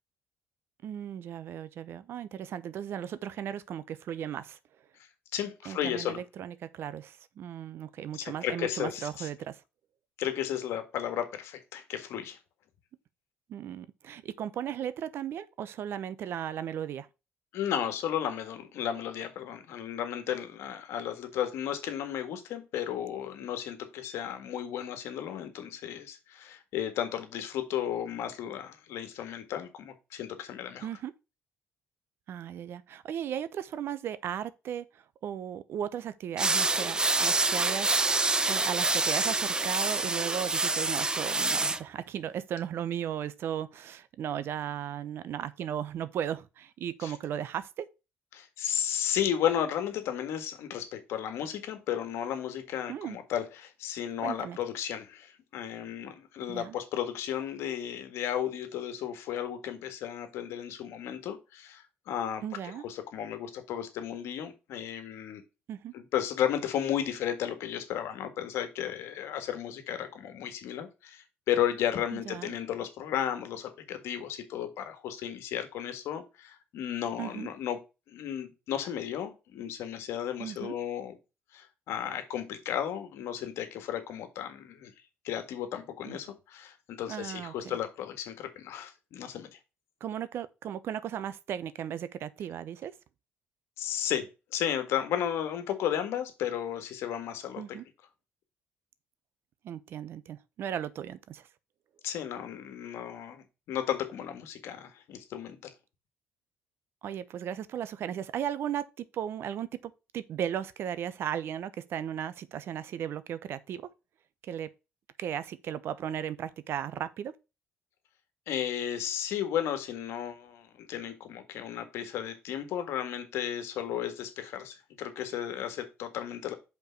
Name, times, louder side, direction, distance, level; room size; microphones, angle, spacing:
voice 1, 0.8-4.6 5.6-9.6 13.5-17.1 30.8-31.1 32.3-47.9 52.9-53.2 54.2-54.6 56.5-56.8 62.4-62.8 65.7-65.9 72.1-72.5 77.2-77.5 80.4-80.7 86.1-86.2 87.1-87.5 90.0-92.9 97.6-97.8 99.6-101.5 107.0-113.8 114.4-114.7 115.2-117.3, right 9 dB, 65° right, 0.7 m, -36 dB
voice 2, 5.0-6.2 8.1-9.3 10.2-12.4 17.5-30.9 47.0-47.1 48.3-62.4 62.8-65.4 65.9-77.8 78.1-81.2 81.5-84.9 85.2-89.5 93.8-97.8 102.0-105.7 118.5-126.5, left 10 dB, 75° left, 1.6 m, -34 dB
sound 1, 36.4-41.8, right 3 dB, 20° right, 0.6 m, -27 dB
5.4 x 4.6 x 5.7 m
cardioid pair, 90°, 4 cm